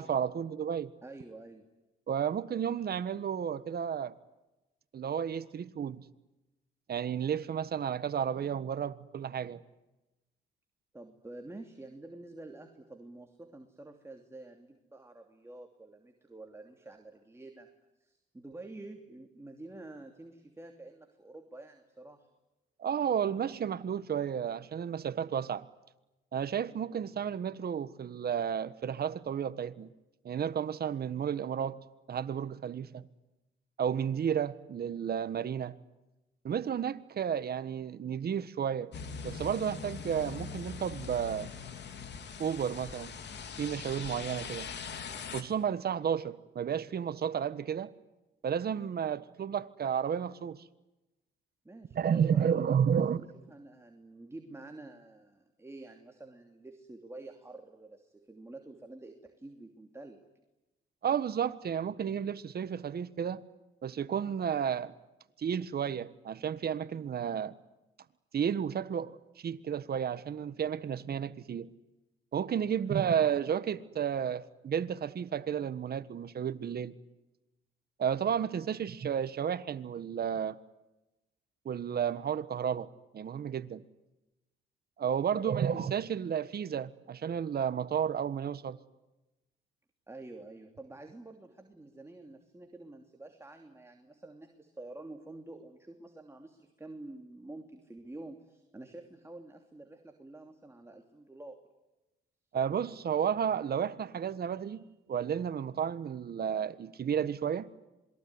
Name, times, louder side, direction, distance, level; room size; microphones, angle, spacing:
voice 1, 0.0-0.9 2.1-4.1 4.9-6.0 6.9-9.6 22.8-25.6 26.3-29.9 30.2-31.8 32.1-33.1 33.8-35.7 36.4-38.9 39.2-41.5 42.4-43.2 43.6-44.7 45.3-47.9 48.4-50.6 51.9-53.2 61.0-63.4 63.8-64.9 65.4-67.5 68.3-71.7 72.3-76.9 78.0-80.6 81.6-82.9 83.1-83.8 85.0-88.8 102.5-107.7, right 8 dB, 50° right, 1.5 m, -32 dB
voice 2, 1.0-1.6 10.9-17.7 18.0-22.3 51.6-60.2 72.7-72.9 85.3-85.5 90.1-101.6, right 2 dB, 15° right, 2.9 m, -48 dB
sound 1, 38.9-45.4, left 6 dB, 60° left, 3.2 m, -42 dB
27.0 x 22.0 x 9.7 m
cardioid pair, 90°, 20 cm